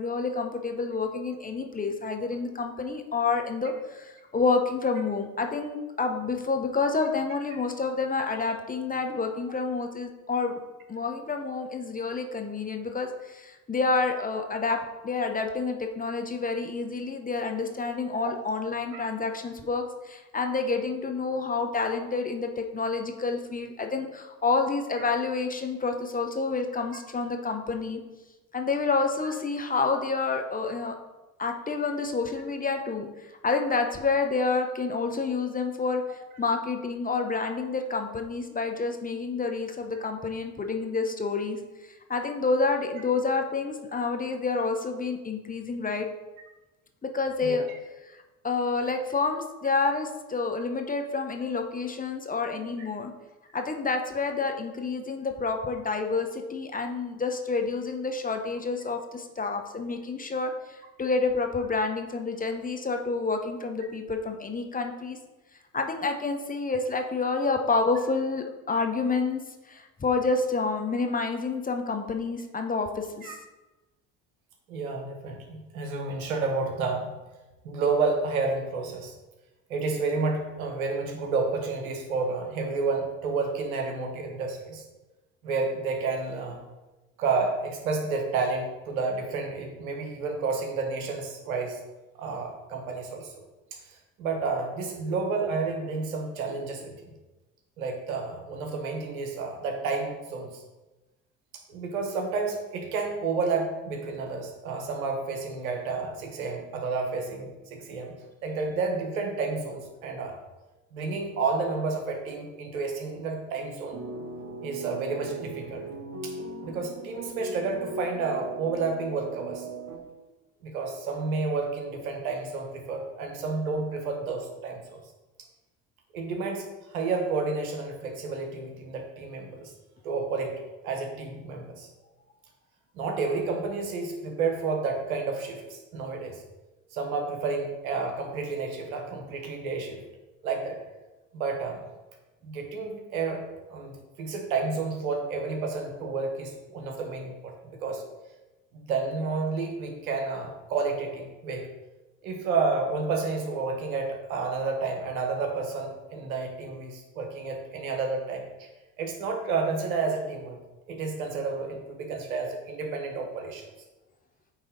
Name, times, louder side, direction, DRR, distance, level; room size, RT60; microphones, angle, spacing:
voice 1, 0.0-10.6 10.9-14.8 15.0-28.0 28.5-31.0 31.4-46.1 47.0-47.6 48.0-48.2 48.4-53.1 53.5-65.2 65.7-69.4 69.7-73.4, left 4 dB, 20° left, 4 dB, 0.8 m, -29 dB
voice 2, 47.4-47.8 52.5-52.7 73.2-73.3 74.7-77.1 77.6-79.1 79.7-84.8 85.4-86.6 87.2-91.8 92.2-93.3 94.2-97.1 97.8-100.6 101.5-108.1 108.4-110.4 110.9-114.0 114.6-115.9 116.2-116.4 116.6-119.6 120.6-125.0 126.1-129.7 130.0-130.5 130.8-131.9 132.9-136.4 136.9-140.0 140.4-140.8 141.3-141.8 142.4-148.0 148.7-151.7 152.2-158.7 159.0-160.6 160.9-163.7, right 4 dB, 80° right, 3 dB, 1.2 m, -30 dB
sound 1, 113.9-120.0, right 2 dB, 45° right, 1.3 m, -39 dB
8.7 x 3.2 x 4.0 m, 1.1 s
hypercardioid pair, 60°, 42 cm